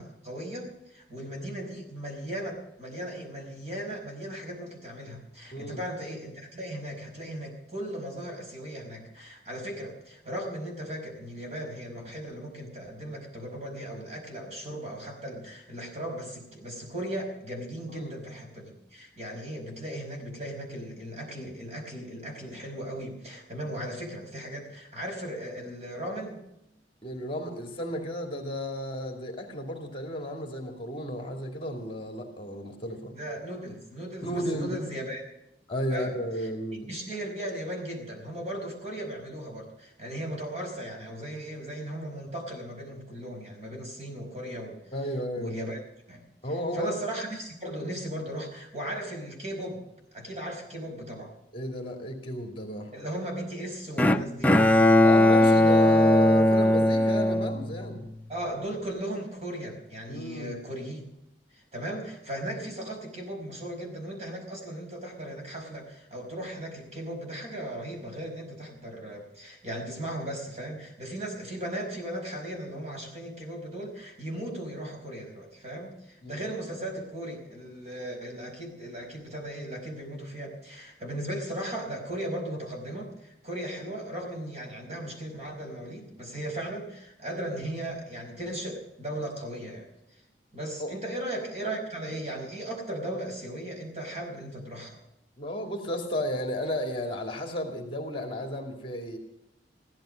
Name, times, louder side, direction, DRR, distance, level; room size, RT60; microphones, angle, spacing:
voice 1, 0.0-26.4 33.1-35.2 35.9-36.1 36.4-36.5 36.9-44.8 45.3-45.8 46.1-46.2 46.7-49.8 50.1-51.3 52.9-54.6 58.3-61.0 61.5-89.9 90.5-95.0, right 1 dB, 40° right, 1 dB, 5.1 m, -37 dB
voice 2, 5.5-5.8 17.9-18.1 27.0-33.1 34.2-34.8 35.7-36.9 44.9-45.6 46.4-47.0 51.5-52.9 55.0-58.0 60.1-60.5 62.6-62.7 76.2-76.5 90.8-90.9 95.4-99.2, equal, 30° left, 3 dB, 2.6 m, -33 dB
Bowed string instrument, 54.0-58.2, left 1 dB, 10° left, 0.6 m, -20 dB
16.0 x 13.0 x 6.5 m, 0.84 s
head